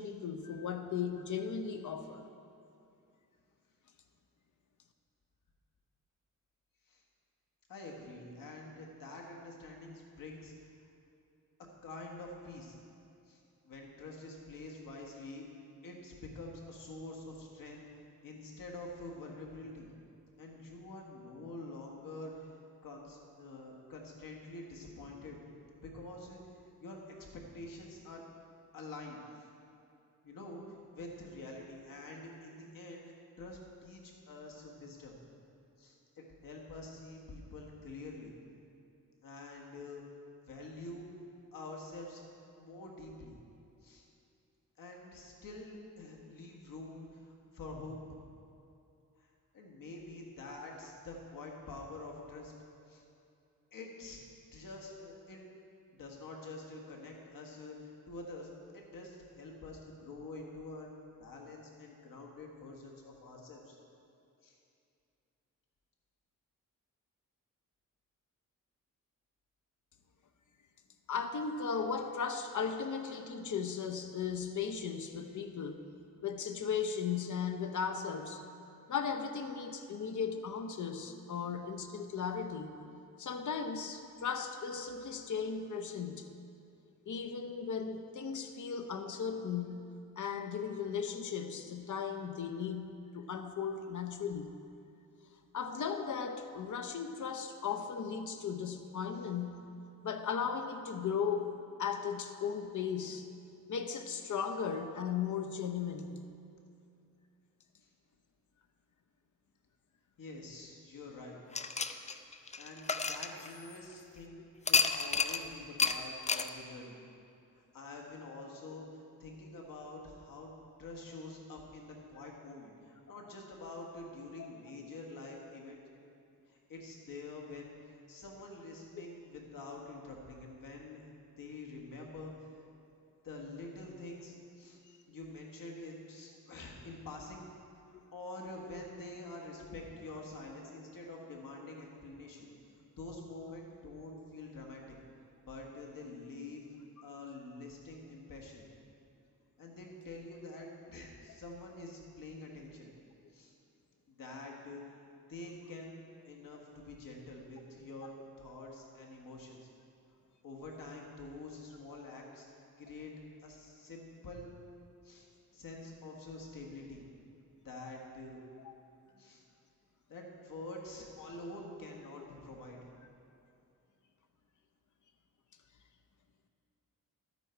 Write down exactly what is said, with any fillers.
people for what they genuinely offer. I agree, and that understanding brings a kind of peace. When trust is placed wisely, it becomes a source of strength instead of uh, vulnerability. And you are no longer const- uh, constantly disappointed because your expectations are aligned, you know, with reality. And in the end, trust teach us wisdom. It help us see people clearly and uh, value ourselves more deeply and still uh, leave room for hope. And maybe that's the quiet power of trust. It's just, it does not just uh, connect us uh, to others, it just help us to grow into a balanced and grounded versions of ourselves. I think uh, what trust ultimately teaches us is patience with people, with situations, and with ourselves. Not everything needs immediate answers or instant clarity. Sometimes trust is simply staying present, even when things feel uncertain, and giving relationships the time they need to unfold naturally. I've learned that rushing trust often leads to disappointment, but allowing it to grow at its own pace makes it stronger and more genuine. Yes, you're right. And that genuineness thing is always been the part of the journey. I have been also thinking about how trust shows up in the quiet moment, not just about uh, during major life events. It's there when someone listening without interrupting, and when they remember the little things you mentioned it's in passing, or when they are respect your silence instead of demanding explanation. Those moments don't feel dramatic, but uh, they leave a lasting impression, and they tell you that someone is paying attention, that uh, they can enough to be gentle with your thoughts and emotions. Over time, those small acts create a simple sense of so stability that uh, that words alone cannot provide.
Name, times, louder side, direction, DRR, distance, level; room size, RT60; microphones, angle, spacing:
voice 1, 0.0-2.3 71.1-75.9 76.2-78.4 78.9-82.8 83.2-86.3 87.1-89.8 90.2-94.6 95.5-99.7 100.0-101.5 101.8-103.3 103.7-106.2 114.4-114.5 124.4-124.5 137.9-138.1, left 6 dB, 65° left, 6 dB, 0.8 m, -36 dB
voice 2, 7.7-10.5 11.8-12.7 13.3-15.5 15.8-17.8 18.2-19.9 20.4-25.4 25.8-28.2 28.7-29.5 30.2-35.2 35.8-38.3 39.2-40.0 40.5-41.1 41.5-42.2 42.6-43.4 43.8-44.1 44.8-48.0 49.2-52.5 52.9-53.0 53.7-54.2 54.5-55.5 55.9-63.8 64.4-64.6 107.8-107.9 110.2-111.4 112.0-112.2 112.6-114.4 114.7-117.0 117.7-118.9 119.2-120.5 120.8-125.8 126.5-131.0 131.4-132.6 133.2-134.8 135.1-137.4 137.9-145.0 145.4-146.7 147.0-148.7 149.6-152.9 153.3-153.5 154.1-154.8 155.3-155.9 156.3-159.7 160.4-163.1 163.4-164.5 165.0-167.0 167.6-168.4 169.2-169.4 170.1-172.8, left 2 dB, 80° left, -1 dB, 1.7 m, -47 dB
sound 1, 111.5-113.9 114.7-115.4 115.8-116.0 116.3-116.5, left 4 dB, 20° left, 0.4 m, -31 dB
12.5 x 9.1 x 4.6 m, 2.6 s
cardioid pair, 100°, 33 cm